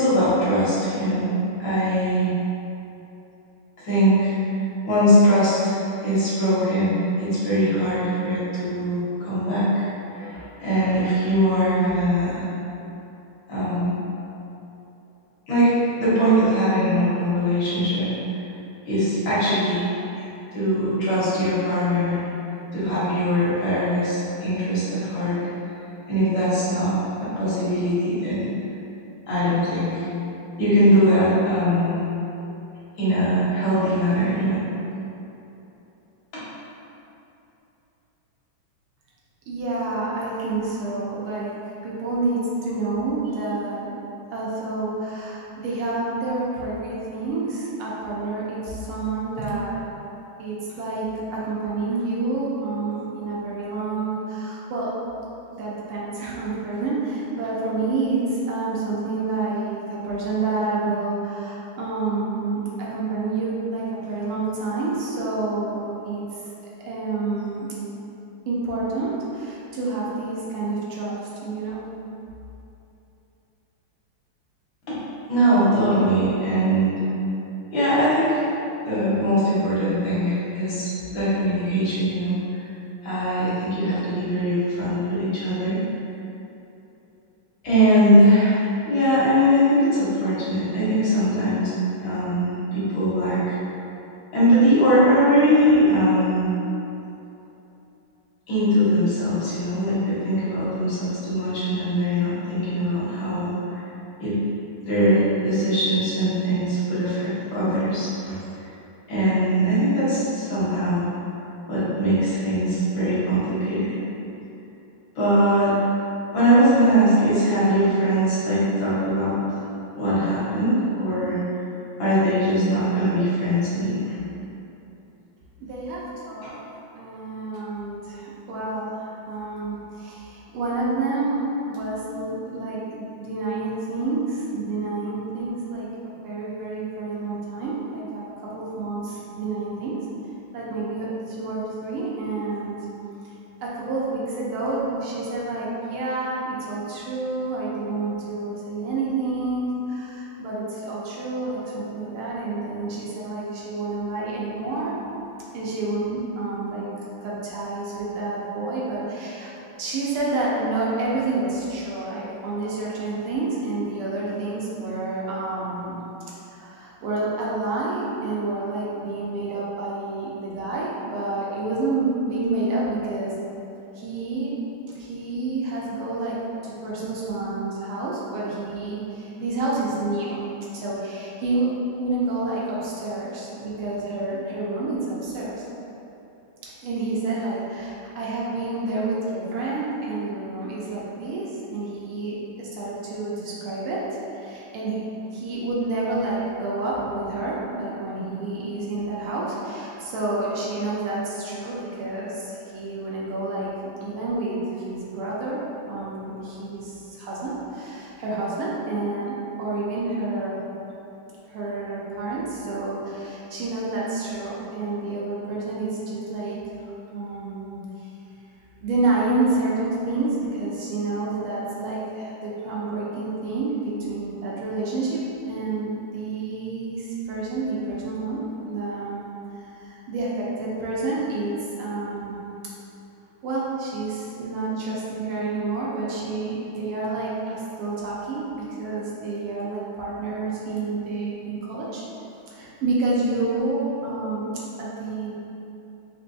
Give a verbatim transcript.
about trust again. I think once trust is broken, it's very hard for it to come back. And if you are gonna, um, like, the point of having an open relationship is actually to trust your partner, to have your various interests at heart. And if that's not a possibility, then I don't think you can do that um, in a healthy manner, you know? Yeah, I think so. Like people needs to know that although they have their private things, a partner is someone that it's like accompanying you um in a very long, well, that depends on the person, but for me it's um something like a person that will um accompany you like a very long time. So it's um important to have this kind of trust, you know. No, totally. And yeah, I think the most important thing is the communication, you know? I think you have to be very upfront with each other. And yeah, I mean, I think it's unfortunate. I think sometimes um, people lack empathy or are very um, into themselves, you know, like they think about themselves too much and then they're not thinking about how it their decisions and things would affect others. And I think that's somehow what makes things very complicated. But what I was gonna ask is, have your friends like talked about what happened, or are they just not gonna be friends anymore? They have talk, and well, um one of them was l- like denying things denying things like a very very very long time, like a couple of months denying things, like maybe two or three. And a couple of weeks ago she said like, yeah, it's all true, I didn't want to say anything, but it's all true, like something like that. And then she said like she wouldn't lie anymore, and she would um like cut ties with that boy. But she said that not everything was true, like only certain things, and the other things were um were a lie and were like being made up by the guy. But it wasn't being made up because he he has go like to person's one's house, but he this house is new, so he w- wouldn't go like upstairs because her her room is upstairs. And he said like, I have been there with your friend and your room is like this, and he started to describe it. And he he would never like go up with her like when he is in that house. So she knows that's true because he wouldn't go like even with his brother, um with his husband, her husband, and or even her her parents. So she knows that's true, and the other person is just like um denying certain things because she knows that's like the groundbreaking thing between that relationship. And this person, the person one, the the affected person, it's um well, she's not trusting her anymore, but she they are like still talking because they are like partners in the in college. Because you um at the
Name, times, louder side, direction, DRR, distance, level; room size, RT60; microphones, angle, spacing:
voice 1, 0.0-1.3 1.6-2.3 3.8-4.3 4.9-5.8 6.0-12.4 13.5-13.9 15.5-18.1 18.9-19.8 20.5-22.2 22.7-25.4 26.1-26.9 27.2-28.5 29.3-30.0 30.6-32.0 33.0-34.6 36.3-36.4 74.9-75.0 75.3-77.0 77.7-78.4 78.8-82.4 83.0-85.8 87.6-91.7 92.0-93.6 94.3-96.5 98.5-103.5 104.2-104.3 104.8-108.4 109.1-111.0 111.7-114.0 115.1-115.7 116.3-119.3 120.0-121.4 122.0-124.1, equal, 65° left, -10 dB, 1.9 m, -21 dB
voice 2, 39.5-41.5 41.8-43.9 44.3-49.8 50.4-55.0 55.5-66.5 66.8-67.7 68.5-71.8 125.6-126.6 127.0-135.9 136.2-139.9 140.5-142.8 143.6-155.0 155.5-156.9 157.2-159.5 159.8-166.0 166.5-173.3 173.9-174.5 174.9-176.4 176.6-180.4 180.7-181.7 182.0-185.7 186.6-194.0 194.3-195.0 195.3-203.7 204.0-210.6 211.5-216.6 217.1-217.8 218.8-225.2 225.5-229.3 229.5-232.4 233.4-242.0 242.5-245.3, right 3 dB, 80° right, -6 dB, 1.6 m, -28 dB
4.4 x 3.0 x 2.7 m, 3.0 s
omnidirectional pair, 2.4 m